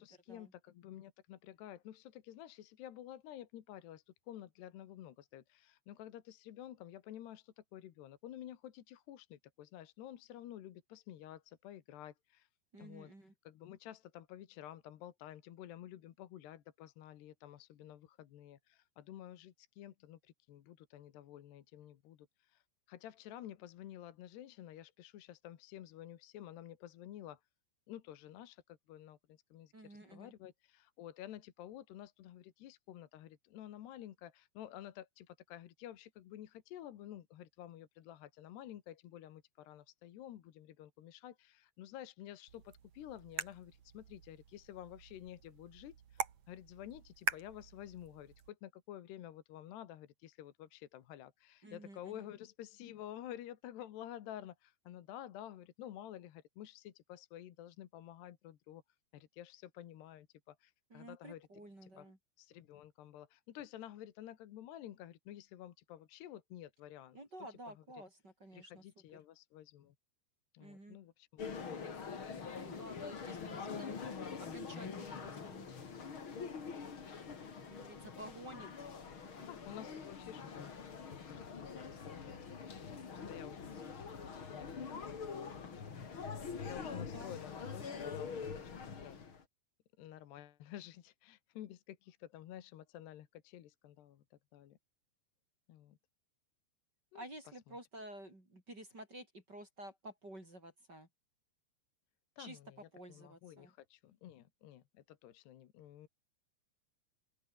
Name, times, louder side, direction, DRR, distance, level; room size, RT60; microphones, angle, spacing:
voice 1, 0.0-12.5 12.8-13.1 13.4-22.6 22.9-27.4 27.9-29.7 30.1-58.8 59.1-61.5 61.8-62.1 62.4-67.2 68.5-69.9 70.5-71.5 71.9-72.1 73.3-74.1 79.5-83.8 84.4-85.8 86.6-89.3 90.0-94.8 95.7-96.0 97.1-97.3 102.4-106.1, left 12 dB, 70° left, 3.5 m, -51 dB
voice 2, 12.7-13.3 29.7-30.3 51.6-52.3 60.9-62.2 67.1-68.8 70.6-71.0 72.6-74.0 74.4-75.7 76.3-76.6 77.6-78.9 79.2-79.5 86.8-87.4 87.8-88.0 97.1-101.1 102.4-102.6 102.9-103.7, right 1 dB, 20° right, 6.5 m, -52 dB
sound 1, 42.5-48.5, right 9 dB, 50° right, 2.6 m, -45 dB
sound 2, 71.4-89.4, left 5 dB, 35° left, 2.7 m, -45 dB
open air
omnidirectional pair, 5.3 m